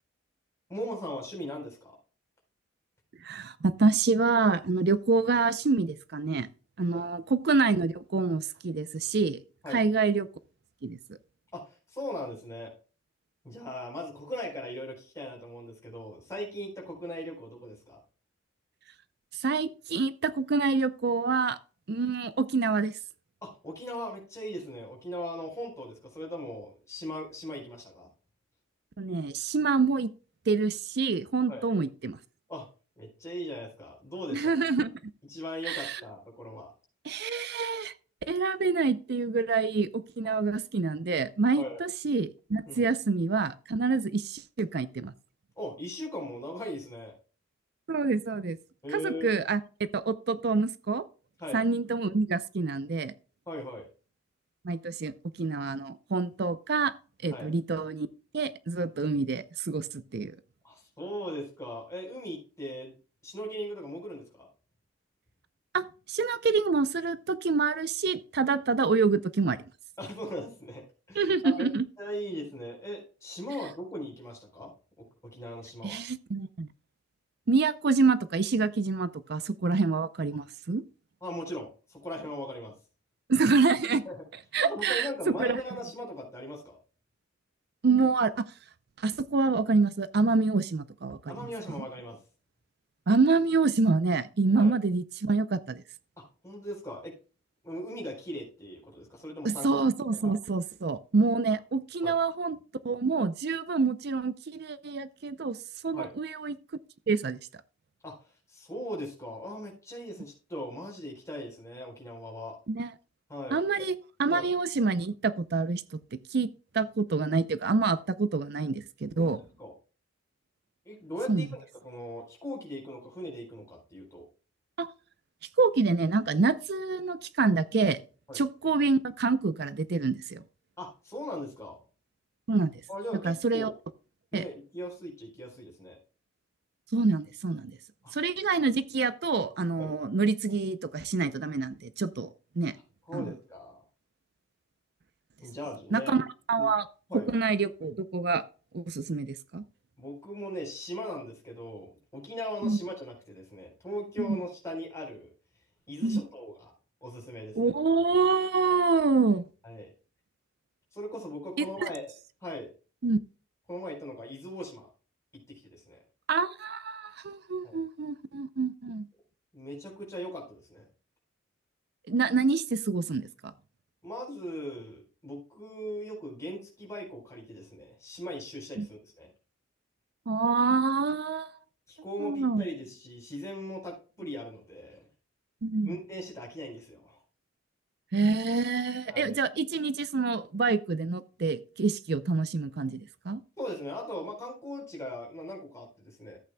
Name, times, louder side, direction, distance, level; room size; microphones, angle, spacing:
voice 1, 0.7-1.9 6.9-7.0 9.6-9.8 11.5-12.7 13.4-18.0 23.4-28.1 31.5-31.6 32.5-32.7 33.0-34.7 35.3-36.7 41.6-41.8 42.7-42.9 45.6-47.1 48.8-49.3 51.4-51.6 53.5-53.9 57.3-57.5 60.6-63.0 63.2-64.5 70.0-71.7 72.0-74.7 75.0-76.0 81.2-82.7 84.1-84.2 84.6-86.8 91.3-92.2 94.6-94.8 96.4-97.1 97.6-99.8 100.2-100.4 102.0-102.2 105.9-106.1 108.0-108.1 108.5-112.6 113.3-113.9 114.3-114.5 119.2-119.7 120.8-124.2 128.3-128.4 130.8-131.8 132.9-133.7 134.3-136.0 138.0-138.1 139.8-140.0 143.1-143.7 145.4-146.1 146.6-146.7 147.1-147.3 150.0-155.3 155.9-156.7 157.0-157.7 159.6-159.9 160.9-162.1 162.4-162.7 163.7-164.9 165.5-166.0 167.6-167.8 169.5-170.8 174.0-179.3 181.9-185.0 185.8-187.2 189.1-189.4 193.6-196.4, equal, 15° left, 4.2 m, -39 dB
voice 2, 3.2-6.5 6.8-9.4 9.7-10.3 10.8-11.0 19.4-21.6 21.9-23.0 29.0-30.1 30.5-32.2 34.3-34.9 35.7-36.0 37.0-37.9 38.3-45.1 47.9-48.6 48.9-49.6 49.9-51.0 51.5-53.1 54.6-56.9 57.2-58.1 58.3-60.4 65.7-69.6 71.2-71.9 75.8-76.7 77.5-80.8 83.3-84.0 84.5-85.6 87.8-88.4 89.0-91.5 91.8-91.9 93.1-95.8 99.4-102.6 102.8-105.6 105.8-106.6 107.1-107.4 112.7-112.9 113.5-116.0 116.3-116.5 116.7-119.4 121.3-121.5 124.8-124.9 125.6-128.0 128.3-130.4 132.5-132.7 133.2-133.7 134.3-134.4 136.9-137.7 138.1-142.3 142.6-142.7 143.1-143.3 145.9-146.8 147.3-148.4 148.7-149.6 152.6-152.8 154.2-154.4 156.0-156.2 157.6-159.5 161.6-161.9 163.0-163.2 166.3-169.1 172.1-173.5 178.8-178.9 180.3-181.6 182.2-182.7 185.6-186.0 188.1-193.4, right 4 dB, 55° right, 0.5 m, -27 dB
14.0 x 8.5 x 2.2 m
head